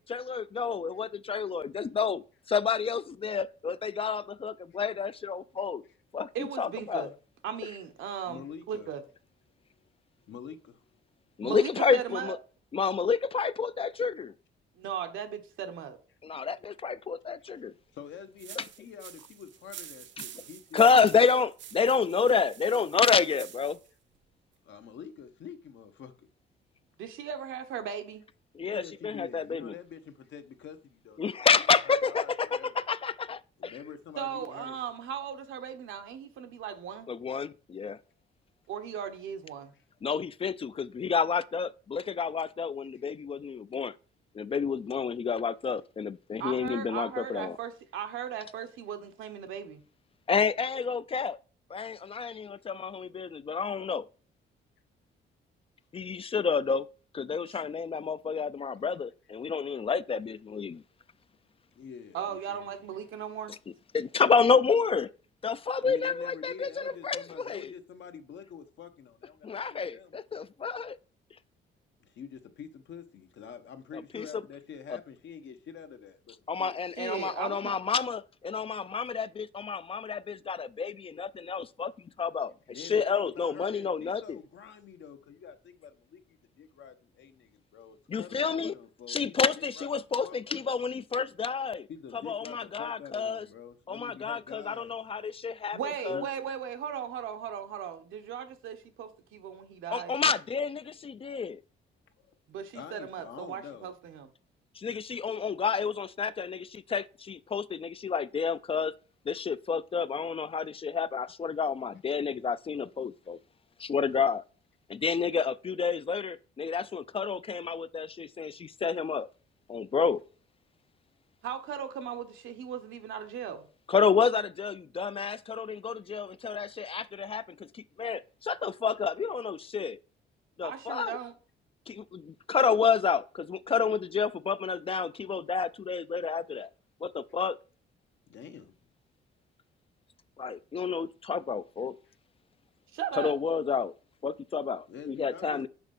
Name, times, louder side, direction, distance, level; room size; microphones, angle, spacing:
voice 1, 0.1-5.8 6.1-7.1 11.4-12.4 12.7-14.3 16.2-17.7 18.6-18.7 20.7-23.8 28.5-29.7 31.2-33.8 37.1-38.0 40.0-43.9 44.3-47.6 50.3-51.4 51.7-54.1 55.9-56.9 57.1-60.8 63.9-65.1 65.4-67.7 69.4-71.0 74.1-74.4 74.9-75.0 76.5-81.9 82.2-84.4 88.1-88.7 89.1-91.9 92.2-93.5 93.9-95.8 96.0-96.2 99.9-101.6 104.8-108.9 109.3-113.4 113.8-114.4 114.9-119.3 119.7-120.2 123.9-130.0 130.6-131.2 131.9-136.7 137.0-137.6 140.4-142.0 143.1-143.9 144.2-145.7, left 6 dB, 30° left, 0.4 m, -29 dB
voice 2, 6.3-7.1 7.4-8.4 8.7-9.0 11.4-12.3 14.8-16.0 27.0-28.2 34.2-37.1 38.7-39.7 46.4-49.8 57.5-57.6 62.1-63.5 77.0-77.8 95.7-100.1 102.5-104.3 121.4-123.7 130.6-131.3 142.9-143.4, right 8 dB, 85° right, 1.1 m, -37 dB
voice 3, 8.3-8.9 10.3-10.9 17.9-21.0 24.6-26.3 28.6-31.2 31.4-32.8 33.6-34.8 39.7-39.8 61.8-62.8 65.8-70.1 72.0-76.8 82.7-90.7 91.9-95.0 96.1-96.3 102.2-102.3 102.7-103.9 138.3-138.7 142.1-142.2 144.9-145.7, left 7 dB, 65° left, 1.0 m, -47 dB
sound 1, 18.4-23.9, right 10 dB, 70° right, 0.7 m, -47 dB
6.0 x 5.3 x 5.3 m
cardioid pair, 90°, 20 cm